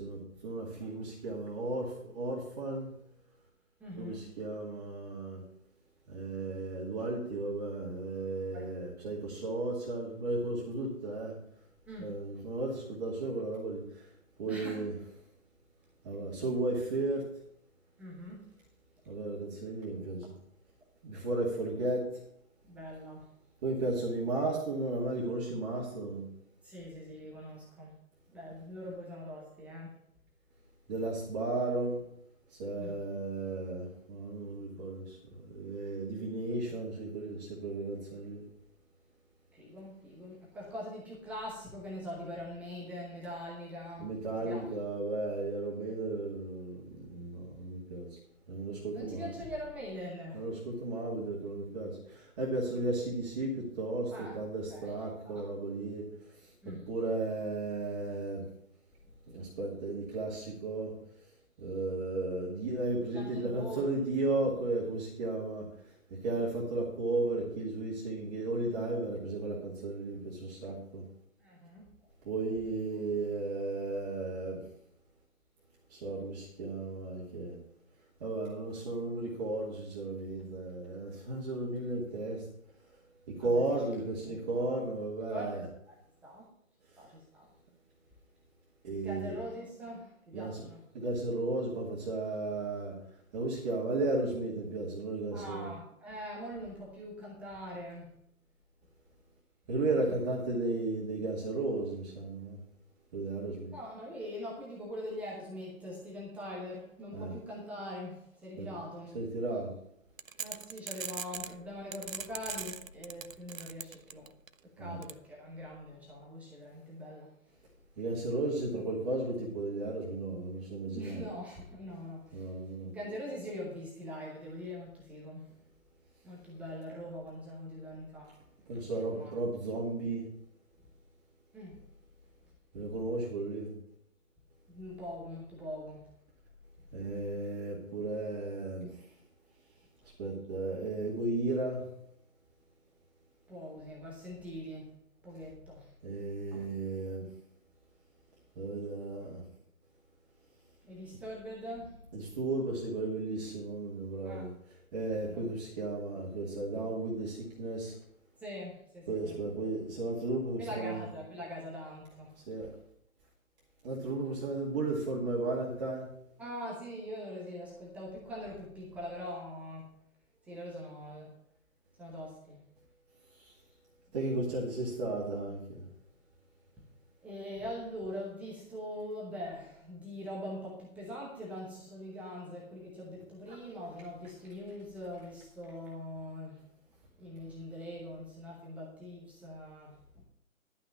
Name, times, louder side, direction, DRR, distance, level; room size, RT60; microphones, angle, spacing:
voice 1, 0.0-2.9 4.0-5.4 6.1-11.4 12.0-14.1 14.4-14.9 16.0-17.3 19.1-20.3 21.0-22.2 23.6-26.3 30.9-32.0 32.5-38.4 44.0-48.2 48.5-49.3 50.3-56.0 56.3-56.5 56.9-58.5 59.3-61.0 61.6-71.0 72.2-74.6 75.9-77.6 78.2-82.4 83.3-85.6 88.8-89.4 90.3-90.6 90.9-93.0 93.3-95.7 99.7-102.6 103.1-103.7 107.1-107.3 108.6-108.7 109.1-109.7 114.8-115.0 118.0-121.2 122.3-122.9 128.7-130.3 132.7-133.7 136.9-139.0 140.2-141.9 146.0-147.3 148.6-149.4 152.1-154.5 154.9-158.0 159.1-161.0 162.5-162.7 163.8-166.2 173.3-173.5 174.1-175.8 183.5-183.6, right 2 dB, 30° right, -4 dB, 2.4 m, -34 dB
voice 2, 3.8-4.4 8.5-8.7 11.9-12.2 14.5-14.9 18.0-18.5 22.6-23.3 26.6-28.0 28.3-30.0 32.8-33.0 39.5-44.7 48.9-50.5 54.1-54.4 54.7-55.4 56.6-56.9 63.1-64.0 71.4-71.9 72.5-72.6 83.4-83.9 84.2-84.8 85.3-85.9 86.2-86.5 86.9-87.5 89.0-90.8 95.3-98.2 99.9-100.2 103.7-109.1 109.5-109.6 110.4-114.3 114.8-117.3 120.9-122.5 122.9-125.6 126.2-128.4 128.9-129.4 131.5-131.8 134.7-136.1 143.5-144.9 145.2-145.9 146.2-146.7 150.8-152.1 154.2-154.5 155.2-155.5 156.1-156.2 158.4-159.4 160.6-162.3 166.4-169.9 170.4-171.4 172.0-172.6 177.2-186.6 187.2-190.2, equal, 5° right, -4 dB, 0.9 m, -43 dB
sound 1, 110.2-111.5 111.9-114.5 115.0-115.1, right 7 dB, 70° right, 0.7 m, -39 dB
11.5 x 5.8 x 7.1 m, 0.74 s
figure-of-eight pair, 145°, 41 cm